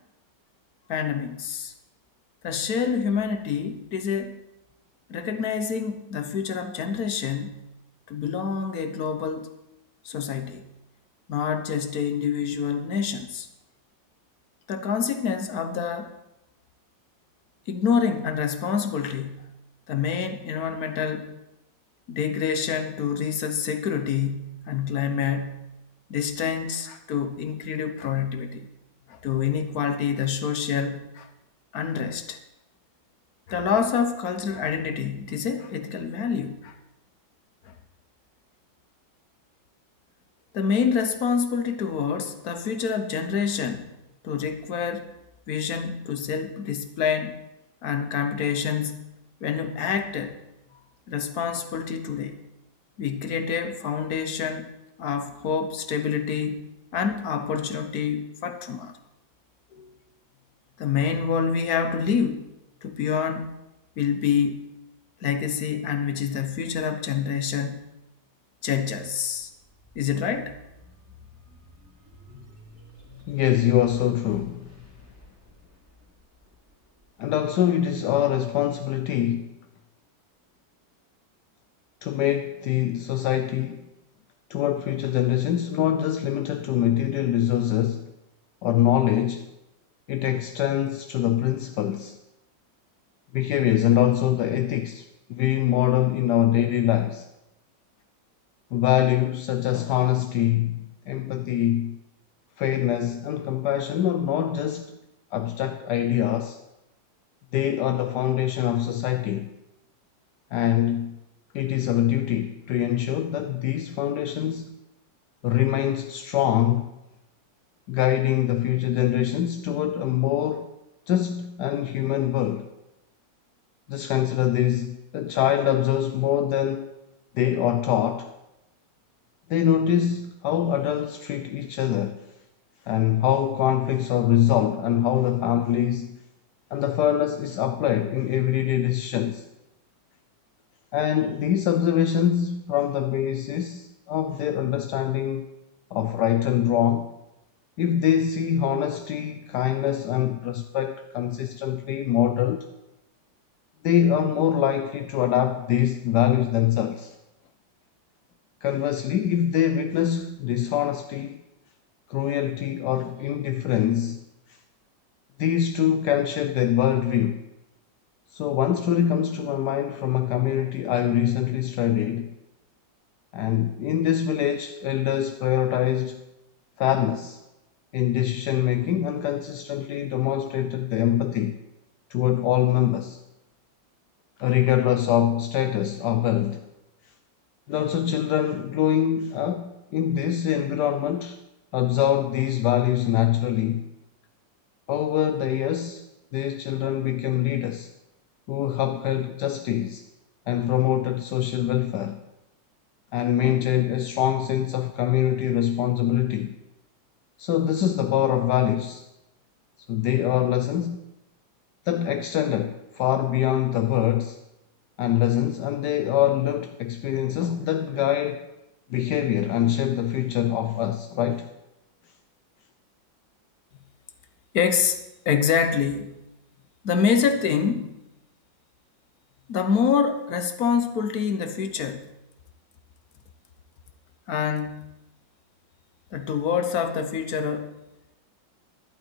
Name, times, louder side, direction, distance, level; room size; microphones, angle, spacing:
voice 1, 0.9-1.7 2.4-4.4 5.1-7.7 8.1-9.5 10.0-10.7 11.3-13.5 14.7-16.2 17.7-19.5 19.9-21.4 22.1-25.7 26.1-28.7 29.1-31.3 31.7-32.4 33.5-36.7 37.6-37.7 40.5-43.9 44.2-45.1 45.5-47.4 47.8-49.1 49.4-50.4 51.1-52.4 53.0-54.7 55.0-56.6 56.9-58.9 59.7-60.0 60.8-62.5 62.8-63.6 64.0-64.6 65.2-67.9 68.6-69.5 69.9-70.6 224.5-226.2 226.8-227.9 229.5-232.1 234.3-234.9 236.1-237.8, left 7 dB, 55° left, 1.3 m, -26 dB
sound 1, 69.3-79.5 80.0-81.1, left 2 dB, 5° right, 2.2 m, -53 dB
voice 2, 73.3-74.7 77.2-79.5 82.0-83.9 84.5-88.1 88.6-89.5 90.1-92.2 93.3-97.3 98.7-102.0 102.6-105.0 105.3-106.6 107.5-109.5 110.5-111.2 111.5-114.7 115.4-116.9 117.9-120.7 121.1-122.7 123.9-126.9 127.3-128.3 129.5-132.3 132.8-136.2 136.7-139.4 140.9-145.5 145.9-147.1 147.8-152.7 153.8-157.1 158.6-161.4 162.1-164.2 164.5-164.6 165.4-167.4 168.3-172.3 173.3-176.2 176.8-177.4 177.9-181.6 182.1-183.2 184.4-186.6 187.7-191.4 191.7-193.9 194.9-196.0 196.3-197.9 198.5-200.0 200.5-202.2 203.1-206.6 207.4-209.0 209.9-211.0 211.9-214.4 215.0-218.5 218.9-221.5, left 11 dB, 75° left, 1.1 m, -24 dB
12.0 x 11.0 x 4.5 m
omnidirectional pair, 2.1 m